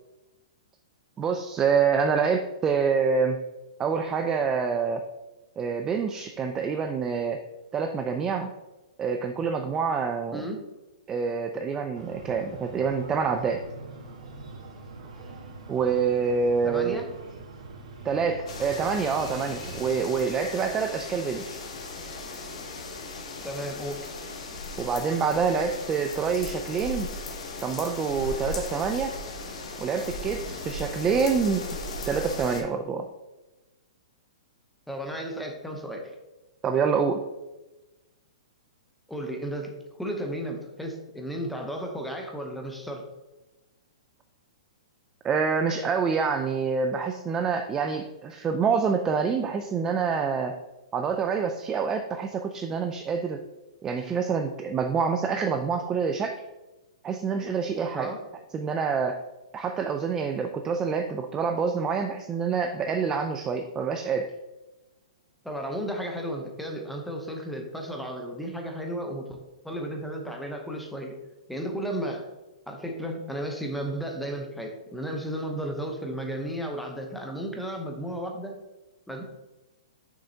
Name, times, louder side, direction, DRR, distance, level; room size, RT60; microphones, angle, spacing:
voice 1, 1.2-3.4 3.8-5.1 5.6-7.4 7.7-8.5 9.0-10.5 11.1-13.6 15.7-17.0 18.0-21.6 24.8-27.1 27.6-29.1 29.8-31.7 32.1-33.1 36.6-37.2 45.2-50.6 50.9-53.4 53.8-56.4 57.0-58.1 58.5-59.2 59.5-64.3, right 5 dB, 15° right, 6 dB, 0.3 m, -26 dB
voice 2, 10.3-10.6 16.6-17.1 23.4-24.1 34.9-36.1 39.1-39.7 40.0-43.0 57.9-58.2 65.4-69.4 69.6-71.2 71.5-72.3 72.7-78.6 79.1-79.2, equal, ahead, 2 dB, 0.8 m, -34 dB
Breathing, 11.9-20.0, right 3 dB, 75° right, 1.5 m, -43 dB
sound 1, 18.5-32.6, left 2 dB, 70° left, 1.5 m, -37 dB
6.8 x 6.3 x 2.8 m, 1.1 s
hypercardioid pair, 160°, 4 cm